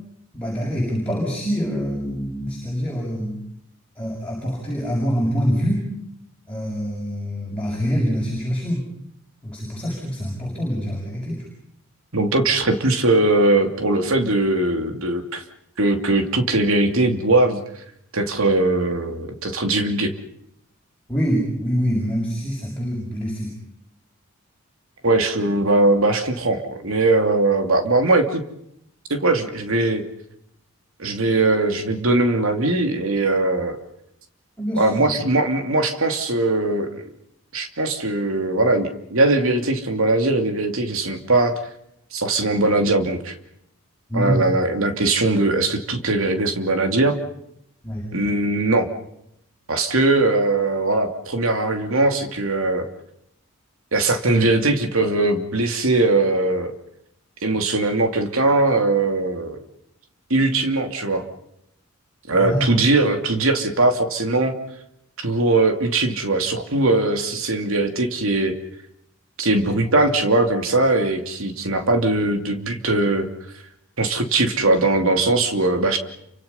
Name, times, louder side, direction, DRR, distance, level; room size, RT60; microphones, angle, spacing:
voice 1, 0.3-3.4 4.0-5.8 6.5-8.8 9.4-11.4 21.1-23.5 34.6-35.1 44.1-44.4 47.8-48.1 62.4-62.7, equal, 5° left, -5 dB, 6.7 m, -25 dB
voice 2, 12.1-15.4 15.8-17.6 18.1-20.1 25.0-28.4 29.1-30.0 31.0-33.8 34.8-37.0 37.5-41.5 42.1-43.3 44.1-47.2 48.1-48.9 49.7-52.8 53.9-56.7 57.4-59.6 60.3-61.2 62.3-64.5 65.2-68.5 69.4-73.3 74.0-76.0, right 2 dB, 70° right, 5 dB, 2.7 m, -20 dB
28.5 x 25.5 x 5.6 m, 0.78 s
head